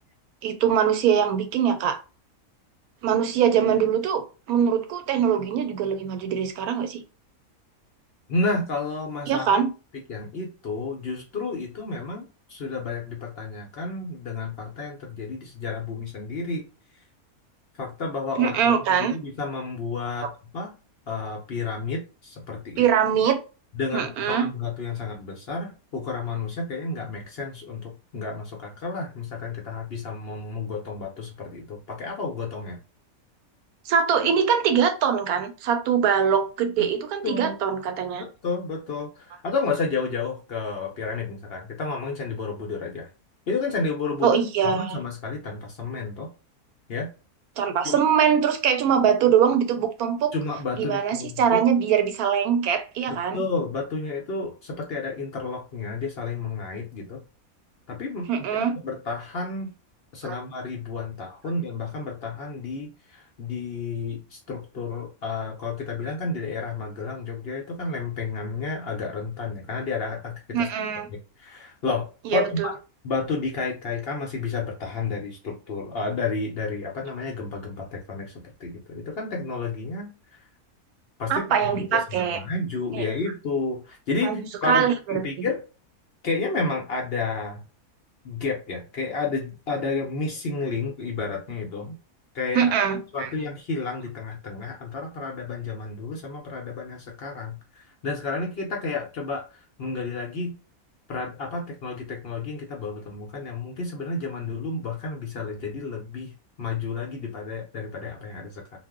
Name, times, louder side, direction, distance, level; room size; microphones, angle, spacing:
voice 1, 0.4-2.0 3.0-7.0 9.3-9.7 18.4-19.1 22.8-23.4 23.9-24.5 33.9-38.2 44.2-44.9 47.6-50.3 50.8-53.4 58.3-58.8 60.2-60.4 70.5-71.1 72.3-72.7 81.3-82.4 82.9-83.0 84.2-85.5 92.5-93.3, right 8 dB, 85° right, 1.1 m, -23 dB
voice 2, 8.3-9.5 9.9-16.7 17.8-20.7 21.1-22.9 23.7-32.8 36.8-36.9 37.2-37.6 38.2-43.1 43.5-46.3 46.9-47.1 47.8-48.0 50.3-51.6 53.1-57.2 57.9-59.7 60.1-70.7 71.4-72.7 73.0-80.5 81.2-85.6 86.2-87.6 88.2-92.0 92.3-92.7 93.1-100.6 101.1-108.8, left 4 dB, 55° left, 0.7 m, -31 dB
2.5 x 2.1 x 3.5 m
omnidirectional pair, 1.5 m